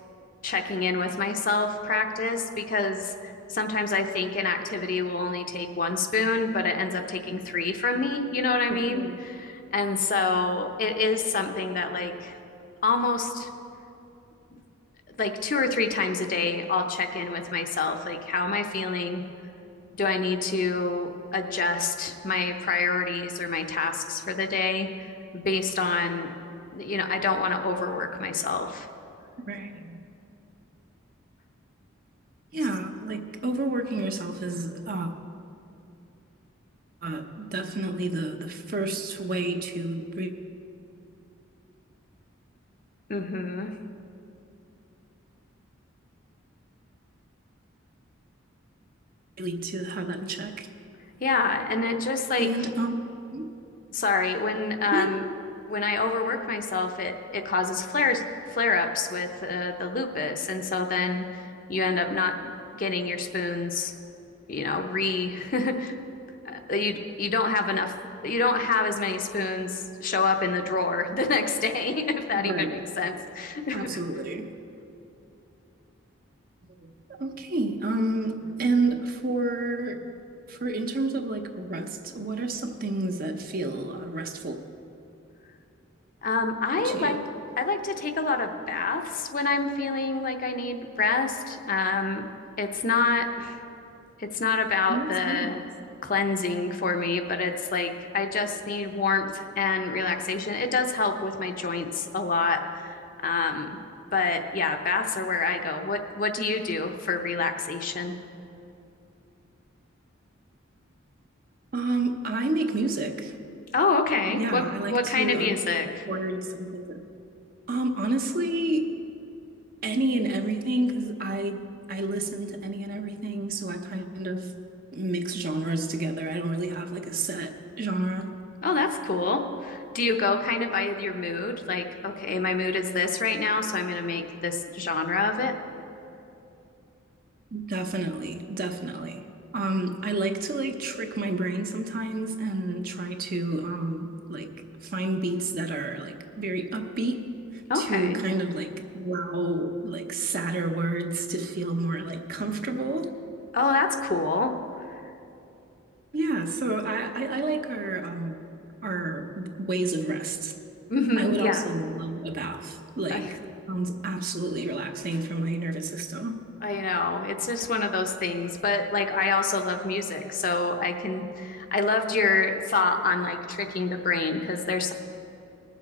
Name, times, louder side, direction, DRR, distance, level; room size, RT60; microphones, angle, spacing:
voice 1, 0.4-12.4 12.8-13.5 14.5-14.6 15.1-19.2 20.0-26.3 26.7-28.9 43.1-43.8 51.2-52.5 53.9-55.2 55.7-58.2 58.5-62.5 62.8-63.9 64.5-65.9 66.4-67.9 68.2-74.0 86.2-87.2 87.6-92.2 92.6-93.6 94.2-95.6 96.0-103.8 104.1-108.2 113.7-114.6 114.9-116.1 128.6-135.5 147.7-148.2 153.5-154.5 160.9-161.7 163.1-163.3 166.6-174.9, left 4 dB, 40° left, 6 dB, 0.6 m, -27 dB
voice 2, 8.7-9.2 29.5-30.0 32.5-35.1 37.0-40.3 49.4-50.7 52.4-52.9 53.3-53.5 54.9-55.2 72.3-72.7 73.7-74.5 76.7-76.9 77.2-80.1 80.5-84.6 86.8-87.2 88.6-88.8 94.9-95.6 111.7-113.4 114.3-115.5 116.1-117.0 117.7-118.9 119.8-124.6 124.9-128.4 137.5-139.2 139.5-144.5 144.8-153.1 156.1-158.4 158.8-160.5 161.2-163.4 163.7-166.4, right 2 dB, 45° right, 6 dB, 0.7 m, -30 dB
19.5 x 7.2 x 4.2 m, 2.8 s
head